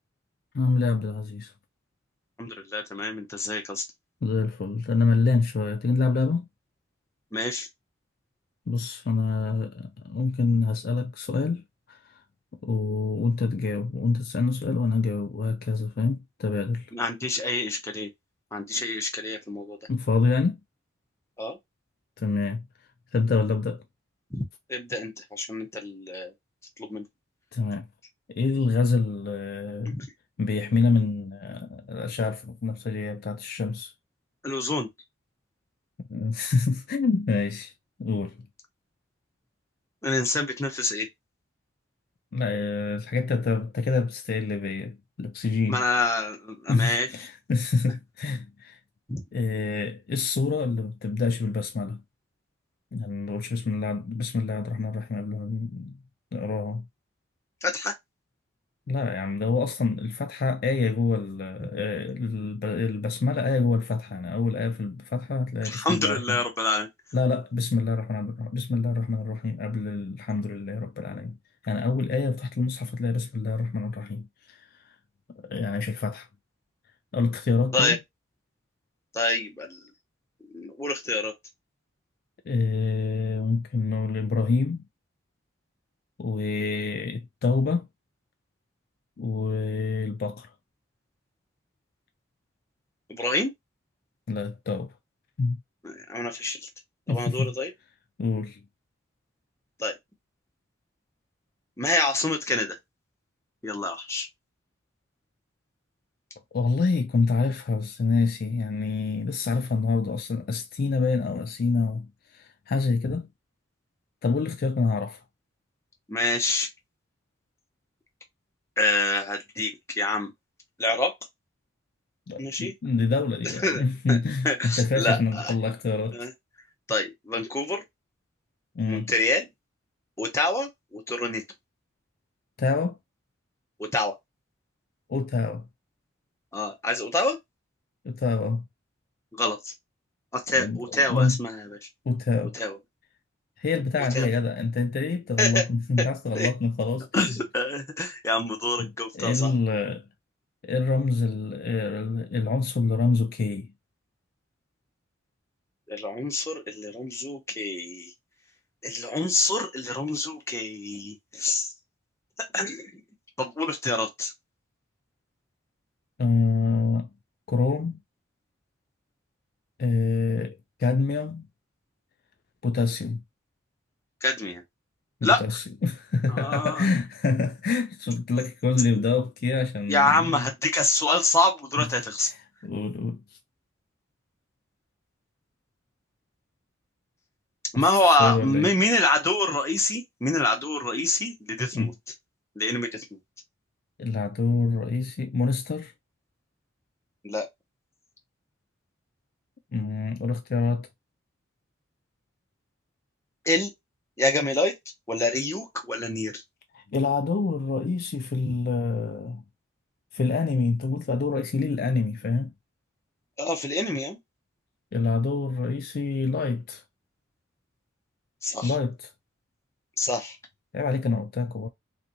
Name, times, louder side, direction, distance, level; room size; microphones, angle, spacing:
voice 1, 0.5-1.5 4.2-6.5 8.7-11.6 11.9-12.2 12.6-16.9 19.9-20.6 22.2-22.6 23.1-23.8 27.5-27.9 28.3-30.0 30.4-33.9 36.1-37.7 38.0-38.4 42.3-45.8 46.7-48.8 49.3-52.0 52.9-56.0 56.3-56.9 58.9-66.4 67.1-71.4 71.6-74.9 75.3-76.3 77.1-78.0 82.5-84.9 86.2-87.9 89.2-90.5 94.3-94.9 95.4-95.6 97.1-97.5 98.2-98.6 106.5-113.3 114.2-115.2 122.3-126.2 128.8-129.1 132.6-133.0 135.1-135.7 138.0-138.6 140.5-140.8 141.1-141.4 142.1-142.6 143.6-147.3 148.7-150.1 150.6-153.7 166.2-167.1 167.5-168.0 169.8-171.5 172.6-173.2 175.2-180.5 182.6-183.4 187.8-187.9 188.2-188.7 191.7-191.9 194.0-195.9 199.7-200.9 206.7-209.4 210.1-212.5 214.9-216.8 218.6-219.1 220.7-221.7, left 4 dB, 45° left, 0.3 m, -26 dB
voice 2, 2.4-3.8 7.3-7.7 16.9-18.1 18.5-19.8 21.4-21.6 24.3-24.4 24.7-26.3 26.8-27.0 29.9-30.1 34.4-34.9 40.0-41.1 45.7-47.1 49.1-49.2 57.6-57.9 65.6-66.9 77.7-78.0 79.1-79.8 80.5-81.3 93.1-93.5 95.8-96.7 97.1-97.7 99.8-99.9 101.8-102.8 103.6-104.3 116.1-116.7 118.8-120.3 120.8-121.1 122.4-122.7 123.6-123.8 124.1-124.2 124.4-125.5 126.1-126.3 126.9-127.8 128.9-129.4 130.2-131.4 133.8-134.2 136.5-137.4 139.3-139.7 140.3-141.6 142.5-142.8 144.1-144.3 145.4-145.7 146.0-146.1 146.3-146.5 147.1-149.5 155.9-158.1 158.8-161.7 162.4-163.0 163.4-164.3 174.2-174.6 175.2-175.4 176.3-176.9 179.9-182.3 187.7-191.9 192.6-193.1 197.2-197.5 203.4-203.7 204.2-204.7 205.1-206.4 208.5-208.6 213.4-214.2 218.4-218.7 220.0-220.4, left 2 dB, 15° left, 0.7 m, -26 dB
3.4 x 2.9 x 2.6 m
head